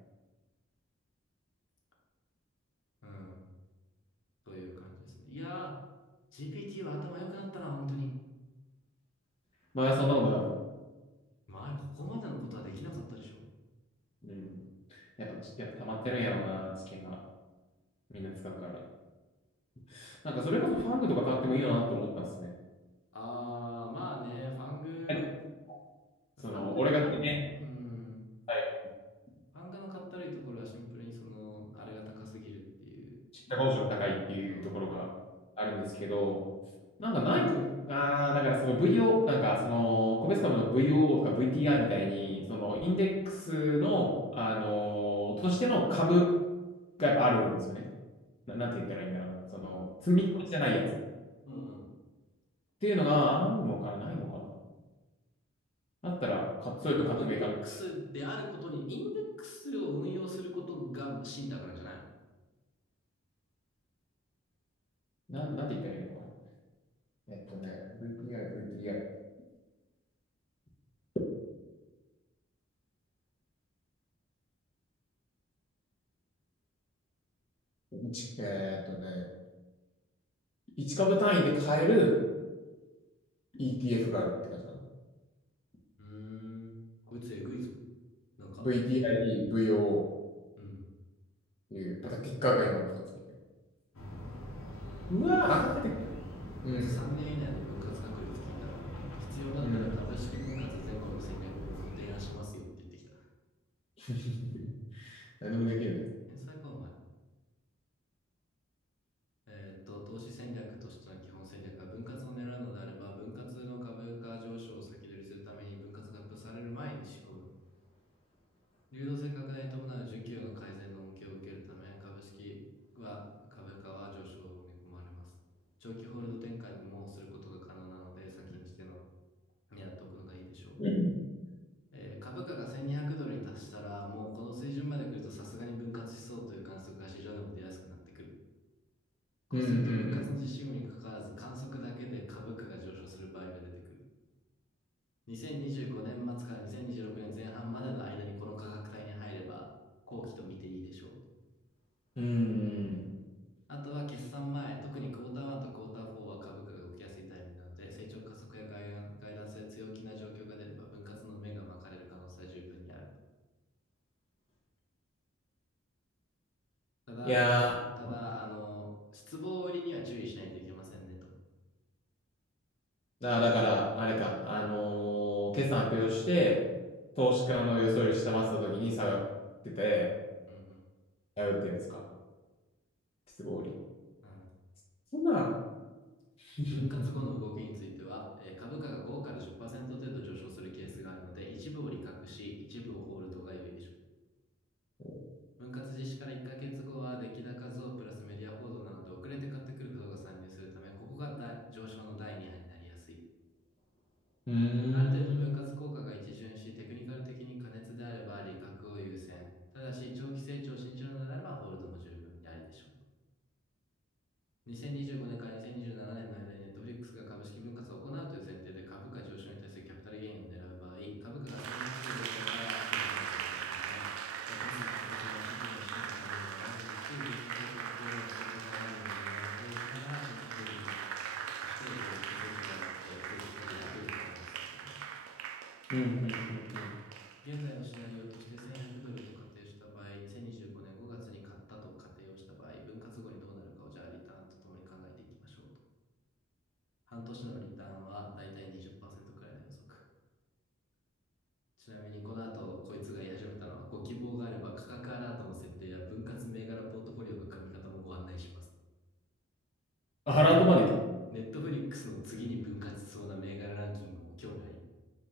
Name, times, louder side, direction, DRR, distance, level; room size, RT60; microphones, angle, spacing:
voice 1, 3.0-3.4 4.5-5.8 6.3-8.1 11.5-13.4 18.1-18.3 23.1-25.3 26.4-28.2 29.5-33.2 34.5-35.0 49.6-49.9 51.5-51.9 56.9-62.1 86.0-86.8 87.1-87.8 88.4-88.7 90.6-90.8 95.3-95.6 96.7-98.8 99.3-103.2 106.3-106.9 109.5-117.5 118.9-122.6 122.9-125.3 125.8-129.0 129.7-130.8 131.9-138.3 139.5-144.0 145.3-149.7 150.1-151.2 153.7-163.1 167.1-171.3 179.9-180.1 180.5-180.8 184.2-184.5 186.7-193.9 195.6-203.2 204.9-209.5 209.7-212.9 214.7-224.0 224.5-231.0 231.5-235.1 237.4-245.7 247.1-250.0 251.8-258.6 260.3-260.8 261.3-264.8, left 1 dB, 60° left, 0 dB, 0.9 m, -43 dB
voice 2, 9.7-10.5 14.2-14.5 14.9-17.2 18.1-18.8 19.9-22.5 25.1-25.2 26.4-27.4 28.5-28.6 33.5-35.1 35.6-36.4 37.0-46.3 47.0-47.8 48.5-50.8 52.8-54.5 56.0-57.5 65.3-66.3 67.3-69.0 77.9-79.3 80.8-82.1 83.6-84.8 88.6-90.0 91.7-92.9 95.1-95.9 96.6-97.0 99.6-99.9 104.0-104.6 104.9-106.0 130.8-131.2 139.5-140.2 152.2-153.1 167.2-167.7 173.2-176.6 177.2-179.2 179.6-180.1 181.4-182.0 183.4-183.8 185.1-185.6 186.4-186.7 204.5-205.6 235.9-236.9 260.3-260.9, left 1 dB, 30° left, -3 dB, 0.6 m, -30 dB
sound 1, 93.9-102.4, equal, 90° left, 0.8 m, -42 dB
Applause, 221.5-239.3, right 8 dB, 85° right, 0.3 m, -40 dB
4.4 x 2.8 x 3.9 m, 1.2 s
head